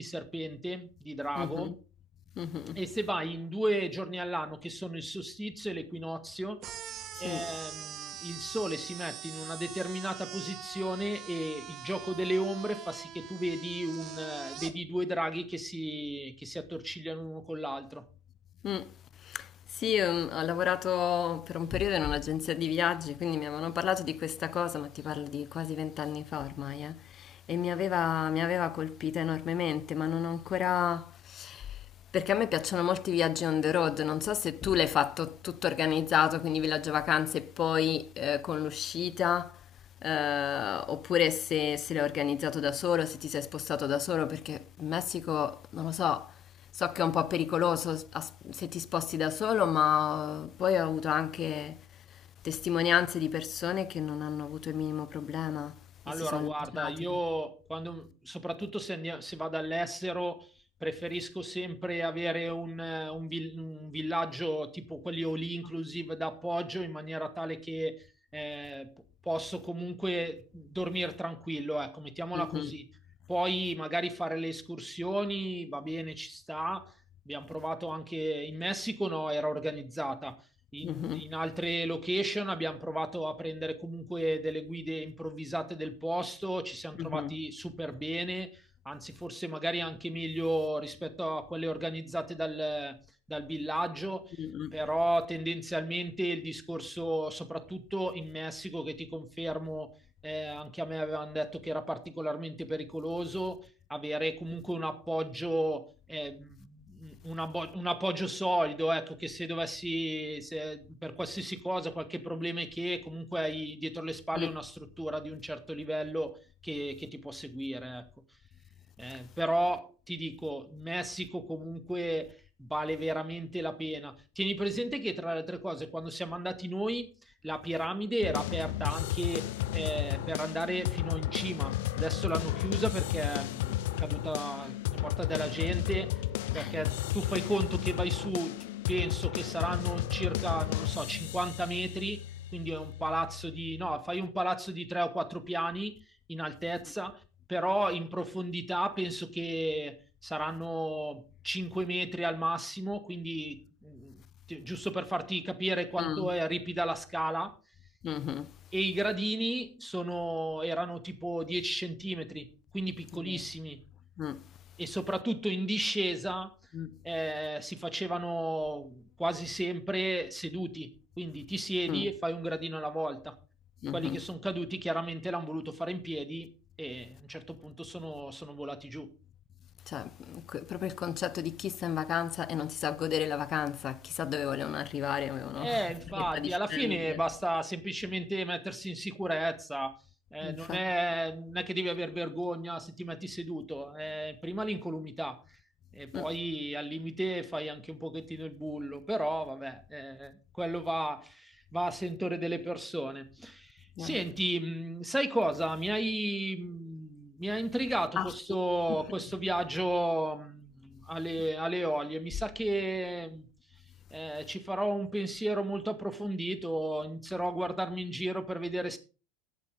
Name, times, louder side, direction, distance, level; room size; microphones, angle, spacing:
voice 1, 0.0-1.8 2.8-6.7 7.2-18.0 56.1-60.5 60.8-67.9 68.3-68.9 69.3-72.8 73.3-76.9 77.3-80.3 80.7-93.0 93.3-94.4 94.7-99.9 100.2-105.8 106.1-118.0 119.0-127.1 127.4-136.3 136.5-142.2 142.5-146.0 146.3-147.2 147.5-149.9 150.2-154.2 154.5-157.5 158.7-162.5 162.7-163.8 164.8-166.5 167.0-170.9 171.2-173.3 173.9-176.5 176.8-179.1 185.6-189.9 190.3-195.4 195.9-203.7 204.0-213.5 214.1-219.0, right 1 dB, 5° right, 2.2 m, -34 dB
voice 2, 1.4-1.8 2.4-2.8 7.2-7.5 18.6-18.9 19.2-31.8 32.1-39.5 40.0-46.3 46.7-51.8 52.4-55.8 56.1-56.9 72.3-72.7 80.8-81.3 87.0-87.3 94.4-94.8 114.3-114.5 136.5-136.7 156.0-156.3 158.0-158.5 163.2-163.4 164.2-164.4 166.7-167.0 171.9-172.1 173.8-174.2 179.9-185.8 186.2-187.2 190.4-190.8 196.1-196.3 204.0-204.2 208.2-208.3, left 9 dB, 40° left, 0.9 m, -31 dB
sound 1, 6.6-14.7, right 10 dB, 45° right, 1.5 m, -43 dB
sound 2, 128.2-144.0, left 14 dB, 70° left, 0.5 m, -33 dB
15.5 x 8.2 x 3.8 m
hypercardioid pair, 85°, 0 cm